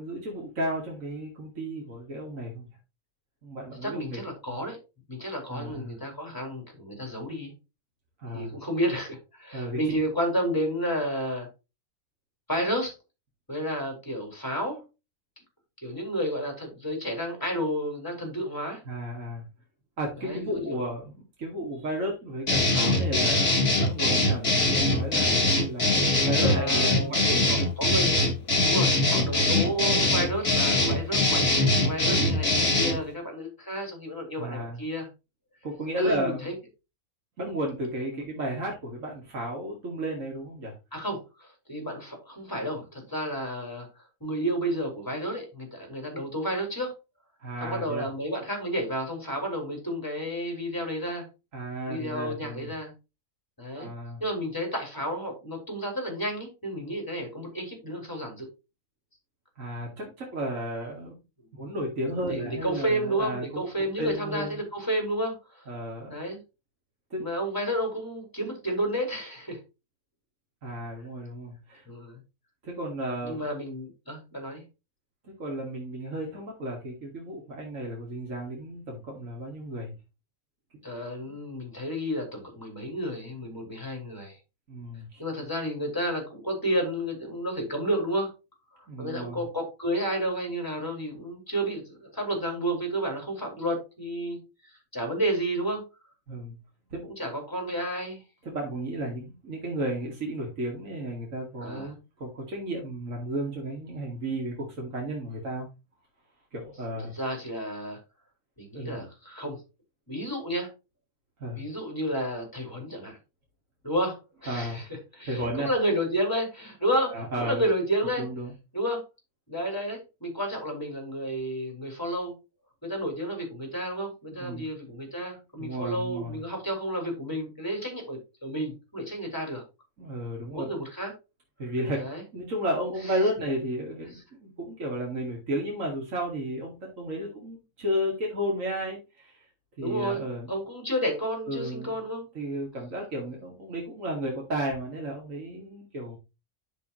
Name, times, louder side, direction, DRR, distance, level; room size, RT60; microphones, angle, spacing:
voice 1, 0.0-2.7 3.4-4.2 4.5-4.6 5.5-5.9 8.2-8.5 9.5-10.0 18.9-19.4 20.0-23.5 23.8-27.6 34.4-34.8 35.6-36.5 37.4-40.7 47.4-48.1 51.5-52.7 53.7-54.2 59.6-61.1 61.5-64.6 65.7-66.2 67.1-67.3 70.6-71.9 72.6-73.5 75.4-79.9 81.2-81.4 84.7-85.2 88.9-89.5 96.3-96.6 96.9-97.1 98.4-105.7 106.5-107.1 108.7-109.0 111.4-111.6 114.5-114.8 115.3-115.7 117.1-117.7 118.2-118.5 124.4-124.7 125.6-126.4 130.0-130.7 131.6-132.0 132.3-139.5 139.8-140.5 141.5-141.9 142.3-146.2, right 1 dB, 60° right, -1 dB, 2.6 m, -33 dB
voice 2, 3.8-4.8 5.1-7.5 8.3-11.5 12.5-12.9 13.5-14.8 15.8-18.8 20.2-20.8 26.0-35.1 36.0-36.5 38.1-38.2 40.9-43.9 44.2-47.0 47.6-51.3 51.9-52.9 53.6-53.9 54.2-58.5 62.3-65.7 66.1-66.4 67.2-69.6 71.9-72.2 73.2-74.6 80.8-84.4 85.2-88.3 89.0-94.4 94.6-95.9 97.0-98.2 101.6-101.9 107.1-108.0 108.6-109.6 110.1-110.7 111.5-113.2 113.8-114.8 115.1-118.3 118.7-119.0 119.5-122.4 122.8-129.6 130.5-131.1 131.9-132.2 133.1-133.2 139.8-140.2 140.5-142.3, equal, 15° left, 2 dB, 4.6 m, -31 dB
sound 1, 22.5-33.0, left 2 dB, 50° left, 2.7 m, -23 dB
9.9 x 7.4 x 3.0 m, 0.27 s
omnidirectional pair, 1.5 m